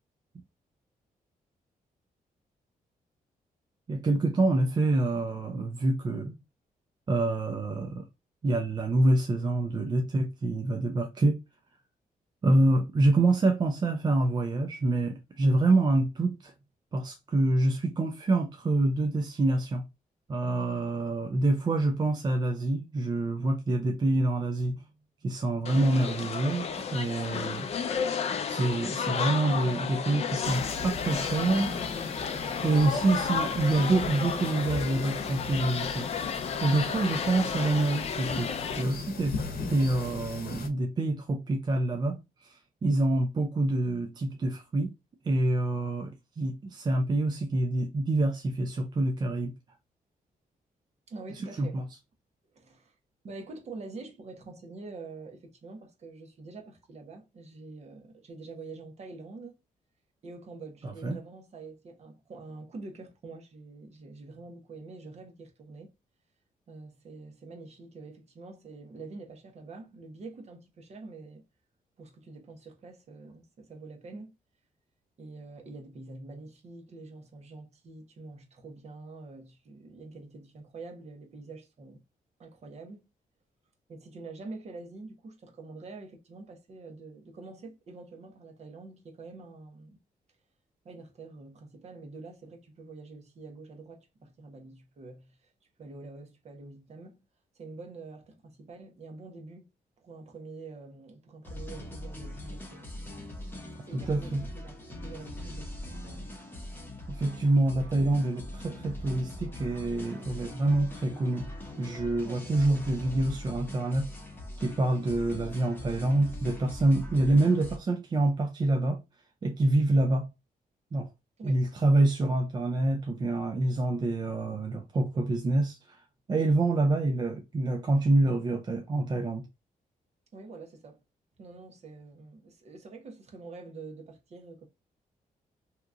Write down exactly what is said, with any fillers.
Il y a quelque temps, en effet, euh, vu que euh, il y a la nouvelle saison de l'été qui va débarquer, euh, j'ai commencé à penser à faire un voyage, mais j'ai vraiment un doute parce que je suis confus entre deux destinations. Euh, des fois, je pense à l'Asie. Je vois qu'il y a des pays dans l'Asie qui sont vraiment merveilleux et c'est c'est vraiment des, des pays qui sont pas très chers. Et aussi, si- il y a deux, deux paysages déjà qui sont magnifiques. Et des fois, je pense à l'Amérique du Sud. Il y a aussi des, des, euh, des pays tropicaux là-bas. Ils ont beaucoup de types de fruits. Et euh, il- c'est un pays aussi qui est di- diversifié, surtout les Caraïbes. Ah oui, Qu'est-ce tout que à tu en fait. penses? Bah écoute, pour l'Asie, je pourrais te renseigner euh, effectivement parce que je suis déjà partie là-bas. J'ai euh, j'ai déjà voyagé en Thaïlande et au Cambodge. Et Parfait. vraiment, ça a été un, coup un coup de cœur pour moi. J'ai j'ai- j'ai vraiment beaucoup aimé et je rêve d'y retourner. Euh, c'est c'est magnifique. Euh, effectivement, c'est, la vie n'est pas chère là-bas. Le billet coûte un petit peu cher, mais pour ce que tu dépenses sur place, euh, ça, ça vaut la peine. Et euh, et il y a des paysages magnifiques, les gens sont gentils, tu manges trop bien, euh, tu- il y a une qualité de vie incroyable, les les paysages sont incroyables. Et si tu n'as jamais fait l'Asie, du coup, je te recommanderais euh, effectivement de passer, euh, de, de commencer éventuellement par la Thaïlande, qui est quand même un, pas une artère euh, principale, mais de là, c'est vrai que tu peux voyager aussi à gauche, à droite, tu peux partir à Bali, tu peux, tu peux aller au Laos, tu peux aller au Vietnam. C'est une bonne euh, artère principale et un bon début pour un premier, euh, pour un premier euh, séjour de six jours, quoi. C'est Tout à vraiment fait. très large, très euh, très beau. Effectivement, la Thaïlande, elle est très très touristique et elle est vraiment très connue. Je vois toujours des vidéos sur Internet qui parlent de la vie en Thaïlande. Des personnes, il y a même des personnes qui ont parti là-bas et qui vivent là-bas. Donc, Oui, ils travaillent sur Internet ou bien ils ont des, euh, leur propre business et ils vont là-bas, ils, euh, ils continuent leur vie en Thaï- en Thaïlande. oui, voilà, c'est ça. Non, non, c'est euh, c'est c'est vrai que ce serait mon rêve de, de partir,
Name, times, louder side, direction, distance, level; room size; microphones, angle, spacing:
voice 1, 3.9-6.4 7.1-8.1 8.4-11.4 12.4-16.5 16.9-19.8 20.3-24.8 25.2-27.7 28.5-31.7 32.6-36.1 36.6-38.5 38.8-39.4 39.7-44.9 45.2-49.5 51.6-51.8 60.8-61.2 103.9-104.4 107.1-111.5 111.8-114.1 114.6-119.0 119.4-120.3 120.9-121.1 121.4-126.0 126.3-129.4, right 2 dB, 30° right, 0.4 m, -26 dB
sound 1, 25.7-38.8, left 6 dB, 45° left, 0.4 m, -32 dB
sound 2, 30.4-40.7, left 4 dB, 85° left, 0.8 m, -38 dB
voice 2, 51.1-51.8 52.5-52.9 53.2-59.6 60.2-65.9 66.7-71.4 72.0-74.4 75.2-82.0 82.4-83.0 83.9-90.0 90.8-95.5 95.8-97.2 97.5-99.7 100.0-102.9 103.8-106.3 112.2-112.5 121.4-121.7 130.3-131.0 131.4-134.7, right 3 dB, 45° right, 0.8 m, -46 dB
sound 3, 101.4-117.8, left 1 dB, 15° left, 0.9 m, -42 dB
2.9 x 2.3 x 3.6 m
wide cardioid pair, 160°, 15 cm